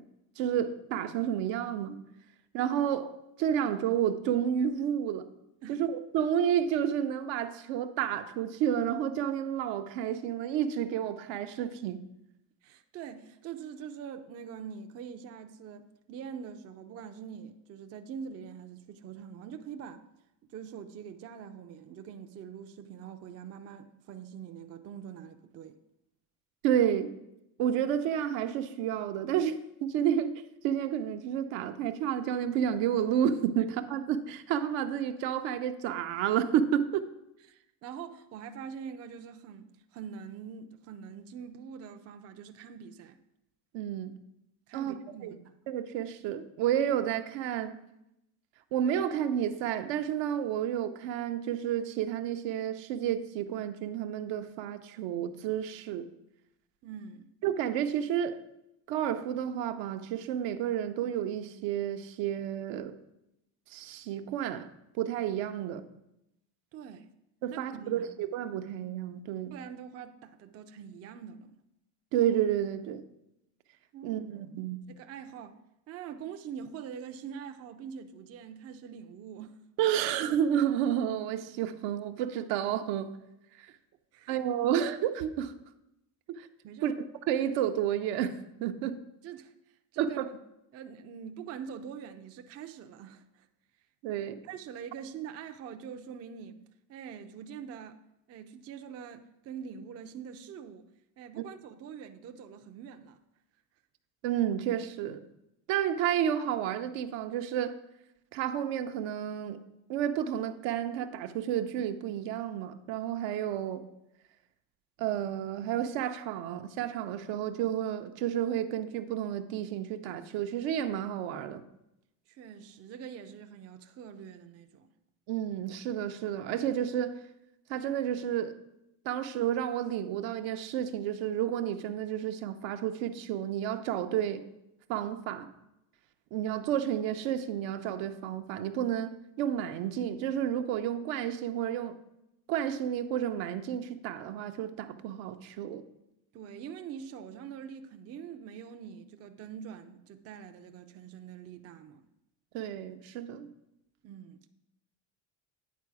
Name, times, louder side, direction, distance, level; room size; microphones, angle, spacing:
voice 1, 0.4-2.0 2.5-3.1 3.4-5.2 5.7-12.0 26.6-27.1 27.6-30.3 30.6-37.1 43.7-44.2 44.7-45.4 45.7-47.8 48.7-56.1 57.4-58.4 58.9-62.9 63.7-64.7 65.0-65.8 67.4-69.5 72.1-73.0 74.0-75.0 79.8-83.2 84.3-85.5 86.3-86.5 86.8-87.0 87.3-88.3 88.6-89.0 90.0-90.3 94.0-94.4 101.4-101.5 104.2-105.2 105.7-107.8 108.3-109.6 109.9-113.8 115.0-121.6 125.3-127.2 127.7-128.5 129.1-134.4 134.9-135.5 136.3-141.9 142.5-145.8 152.5-153.5, right 10 dB, 70° right, 0.7 m, -31 dB
voice 2, 12.6-20.0 20.5-25.8 37.5-43.2 44.7-45.5 56.8-57.3 66.7-67.1 67.5-68.1 69.5-71.6 73.9-74.3 74.7-75.6 75.9-79.6 84.1-84.4 86.6-86.9 89.2-89.5 89.9-90.4 90.7-93.5 94.1-96.6 96.9-98.0 98.3-100.8 101.2-103.2 122.3-124.9 146.3-152.1 154.0-154.5, right 7 dB, 35° right, 0.4 m, -44 dB
9.4 x 3.8 x 4.8 m
cardioid pair, 115°, 46 cm